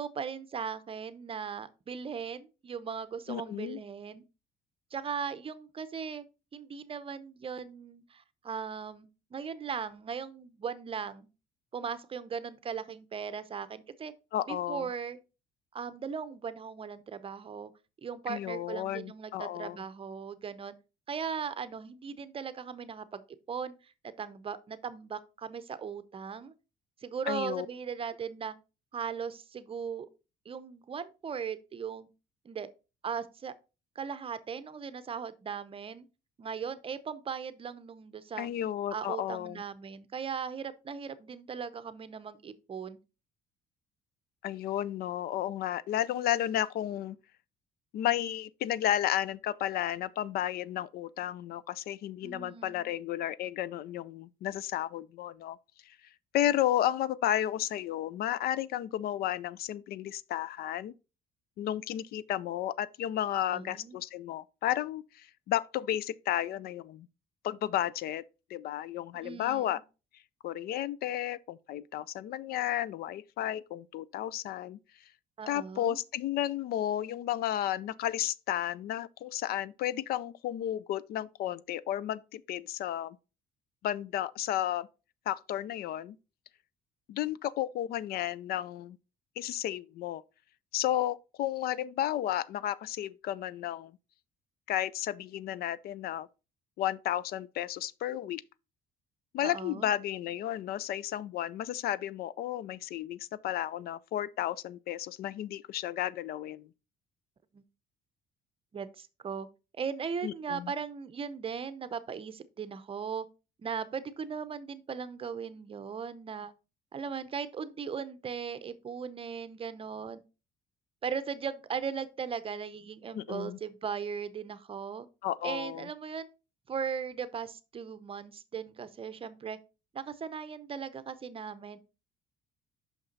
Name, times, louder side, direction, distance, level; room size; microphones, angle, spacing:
voice 1, 0.0-4.2 4.9-6.2 6.5-11.3 11.7-14.1 14.5-15.2 15.7-17.7 18.0-20.8 21.1-23.2 23.5-26.5 27.0-28.5 28.9-30.1 30.5-32.1 32.4-32.7 33.0-33.5 34.0-36.0 36.4-38.5 38.9-43.0 52.2-52.9 63.3-64.0 69.1-69.8 75.4-76.0 99.4-99.9 107.5-107.6 108.7-109.5 109.7-113.3 113.6-116.5 116.9-120.2 121.0-125.1 125.4-126.3 126.7-129.6 129.9-131.8, right 6 dB, 35° right, 0.7 m, -38 dB
voice 2, 3.3-3.8 14.3-14.9 18.3-19.8 27.3-27.7 38.4-39.6 44.4-47.2 47.9-55.6 55.9-56.0 56.3-60.9 61.6-67.1 67.4-68.2 68.5-69.8 70.4-74.8 75.5-83.2 83.8-84.9 85.3-86.2 87.1-89.0 89.4-90.2 90.7-93.9 94.7-96.3 96.8-98.4 99.3-106.7 110.2-110.7 123.1-123.6 125.2-125.9, left 12 dB, 65° left, 0.4 m, -33 dB
6.0 x 5.5 x 4.0 m
cardioid pair, 110°, 17 cm